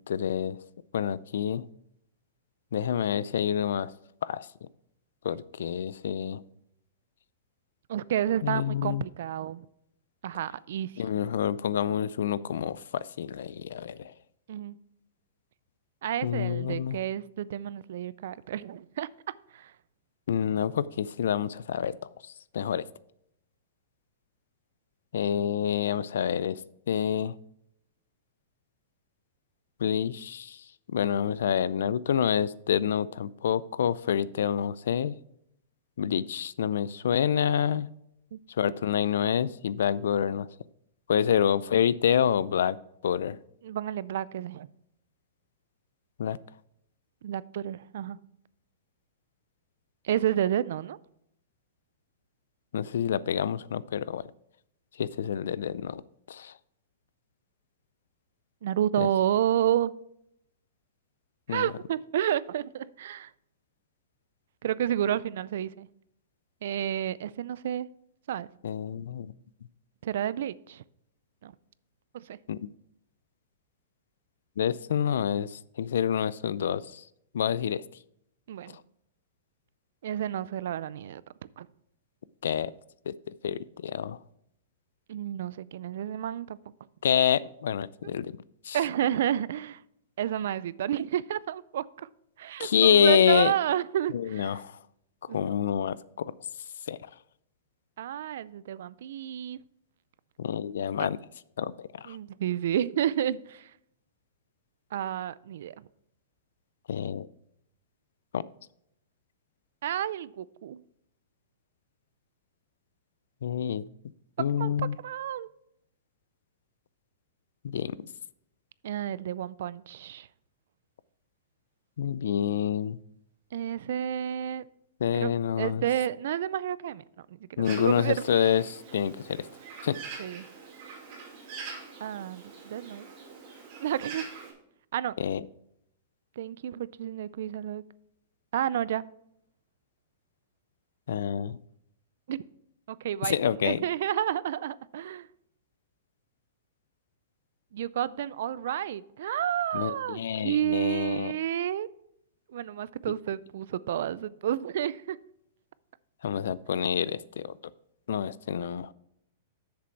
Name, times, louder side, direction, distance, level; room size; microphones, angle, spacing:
voice 1, 0.1-0.6 0.9-1.7 2.7-3.9 4.2-4.5 5.2-6.4 8.4-9.0 11.0-14.1 16.2-17.0 20.3-21.9 22.5-22.8 25.1-26.6 26.9-27.3 29.8-30.6 30.9-35.1 36.0-37.9 38.6-40.5 41.1-42.8 43.0-43.4 46.2-46.4 52.7-54.2 55.0-56.0 56.3-56.5 59.0-59.1 61.5-61.7 68.6-69.3 72.5-72.6 74.6-77.0 77.3-77.8 82.4-82.7 83.1-83.2 83.4-84.2 87.0-88.3 88.6-88.8 92.6-93.5 94.1-94.7 95.2-96.3 96.9-97.1 100.4-101.2 101.6-102.2 106.9-107.3 108.3-108.4 113.4-113.8 114.4-115.0 117.6-118.1 122.0-123.0 125.0-125.8 127.6-129.5 129.8-130.0 135.2-135.5 141.1-141.6 143.2-143.9 149.7-151.3 156.2-157.5 158.1-158.9, left 8 dB, 75° left, 0.4 m, -27 dB
voice 2, 7.9-9.7 10.2-10.9 14.5-14.7 16.0-19.1 19.5-19.7 38.3-38.4 43.6-44.7 47.2-48.2 50.0-51.0 58.6-59.9 61.5-63.3 64.6-65.9 66.6-67.9 68.3-68.5 70.0-70.8 71.4-71.5 72.1-72.4 78.5-78.8 80.0-81.2 81.6-81.7 85.1-86.6 88.7-89.8 90.2-92.1 92.4-94.6 95.3-95.4 98.0-99.6 101.0-101.1 102.1-103.7 104.9-105.7 109.8-110.8 114.6-115.5 118.8-120.3 123.5-124.6 125.2-125.3 125.6-127.0 127.5-128.2 130.2-130.5 132.0-133.1 133.8-134.2 134.9-135.1 136.4-137.8 138.5-139.0 142.3-142.4 143.0-145.3 147.7-151.9 152.5-155.2, right 11 dB, 60° right, 0.3 m, -30 dB
Bird, 127.6-134.5, right 5 dB, 35° right, 2.5 m, -44 dB
7.7 x 6.9 x 4.5 m
hypercardioid pair, 170°, 0 cm